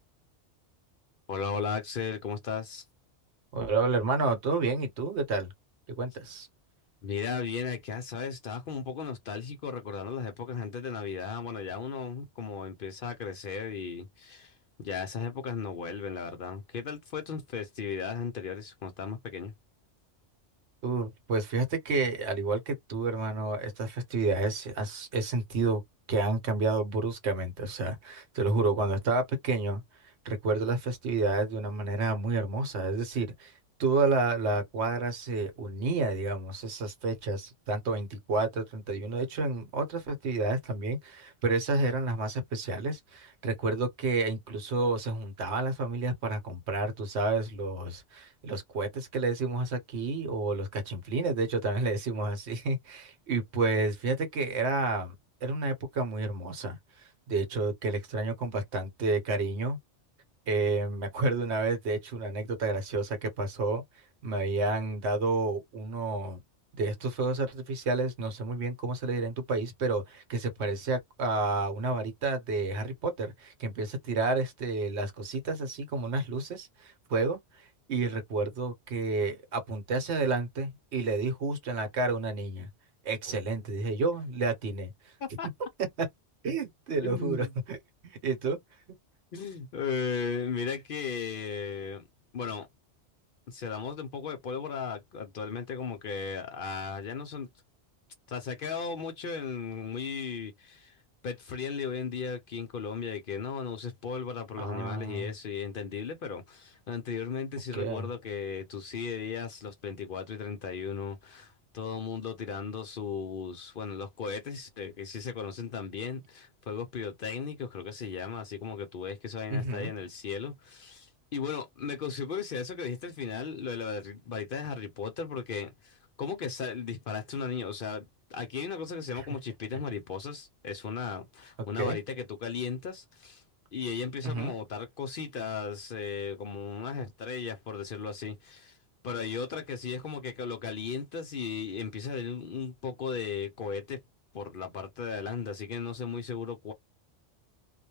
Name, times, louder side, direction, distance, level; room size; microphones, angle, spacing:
voice 1, 1.3-2.8 7.0-19.5 83.3-83.4 85.2-85.5 87.0-87.5 89.3-92.0 92.3-92.7 93.5-97.5 98.3-101.0 101.2-128.0 128.3-133.4 133.7-138.8 139.0-144.0 144.3-146.7, left 6 dB, 60° left, 0.6 m, -36 dB
voice 2, 3.5-5.5 6.0-6.5 20.8-25.8 26.1-29.8 30.2-33.5 33.8-55.1 55.4-59.8 60.5-63.8 64.2-66.4 66.7-82.7 83.0-84.9 86.4-87.8 88.0-88.6 104.6-105.3 107.7-108.1 119.5-119.9 129.1-129.3 131.8-132.0 134.2-134.5, right 3 dB, 70° right, 1.1 m, -30 dB
2.3 x 2.1 x 2.9 m
omnidirectional pair, 1.2 m